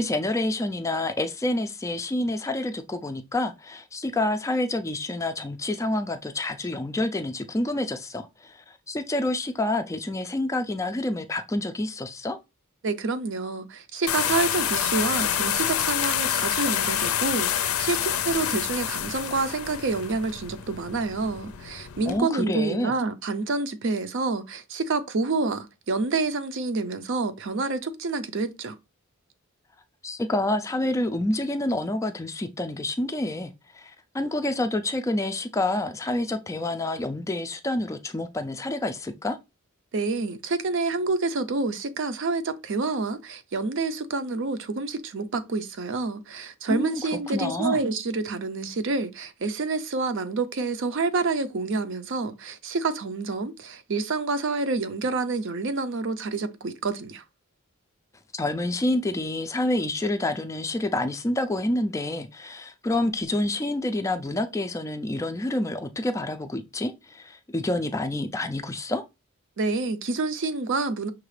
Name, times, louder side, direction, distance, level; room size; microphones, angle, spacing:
voice 1, 0.0-12.4 22.1-22.9 30.0-39.4 46.7-47.8 58.3-69.0, left 1 dB, 15° left, 0.3 m, -28 dB
voice 2, 12.8-28.7 39.9-57.2 69.6-71.1, right 3 dB, 60° right, 0.5 m, -28 dB
sound 1, 14.1-22.2, left 10 dB, 85° left, 0.5 m, -27 dB
5.8 x 2.3 x 3.2 m
head